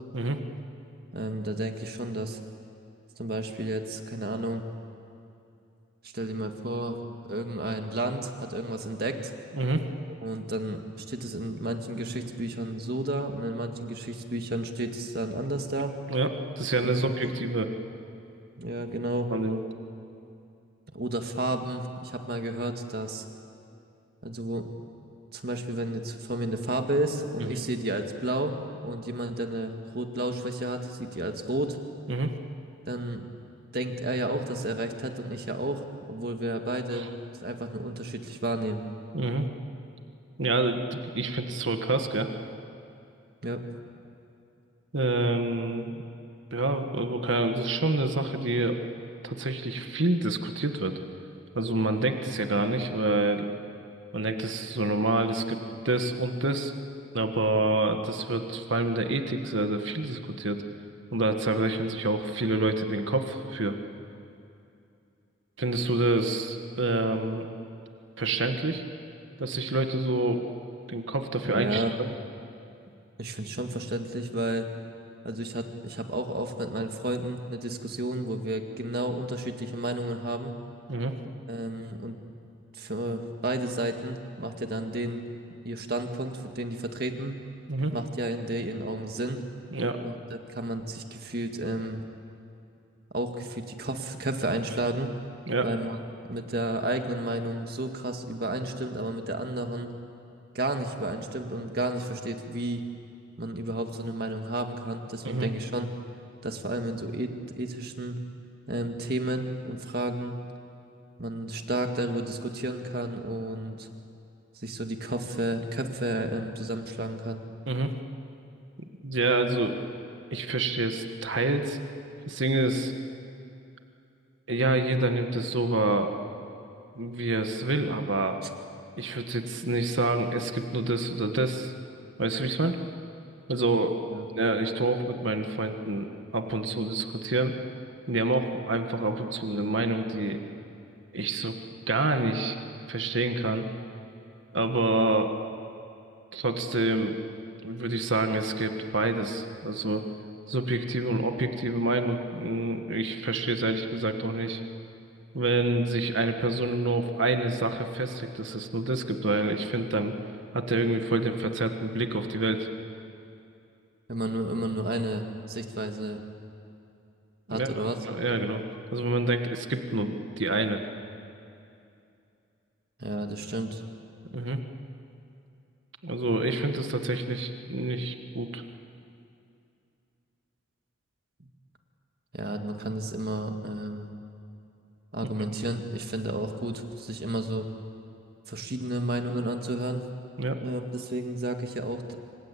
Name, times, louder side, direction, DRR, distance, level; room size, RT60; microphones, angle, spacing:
voice 1, 1.1-2.4 3.2-4.6 6.0-7.0 7.3-9.3 10.2-15.9 16.8-17.3 18.6-19.3 20.9-23.2 24.2-24.7 25.3-28.6 28.8-31.8 32.9-33.3 33.7-37.1 37.4-38.8 43.4-43.6 71.5-71.9 73.2-74.7 75.2-80.5 81.5-82.2 82.7-85.2 85.6-87.3 87.9-89.4 90.0-90.2 90.5-92.0 93.1-95.1 95.6-96.0 96.2-99.9 100.5-102.8 103.4-105.9 106.4-108.2 108.7-110.4 111.2-113.9 114.6-117.4 134.1-134.3 164.1-166.2 167.5-168.0 173.0-173.8 182.3-184.1 185.1-187.7 188.5-190.0 190.6-192.2, right 1 dB, 50° right, 5 dB, 2.0 m, -32 dB
voice 2, 16.1-17.7 19.3-19.6 27.4-27.5 32.1-32.3 36.9-37.1 39.1-39.4 40.4-42.3 44.9-46.0 46.5-48.8 49.2-50.9 51.5-53.5 54.1-55.6 55.8-56.7 57.1-60.6 61.1-63.8 65.6-67.5 68.2-68.8 69.4-70.4 70.9-72.1 80.9-81.1 87.7-87.9 89.7-90.0 95.5-95.7 105.2-105.5 117.7-117.9 119.0-119.7 120.3-121.8 122.2-122.9 124.5-126.1 126.9-128.4 129.0-131.7 132.2-132.8 133.5-134.1 134.3-137.5 138.1-140.4 141.1-141.6 141.9-142.6 142.9-143.6 144.5-145.3 146.3-147.1 147.6-150.0 150.5-154.6 155.3-160.1 160.5-162.7 167.5-167.7 168.1-168.6 168.9-170.8 174.3-174.6 176.0-178.6 185.2-185.3 190.4-190.6, right 2 dB, 70° right, 6 dB, 1.7 m, -27 dB
27.0 x 26.0 x 8.5 m, 2.6 s
head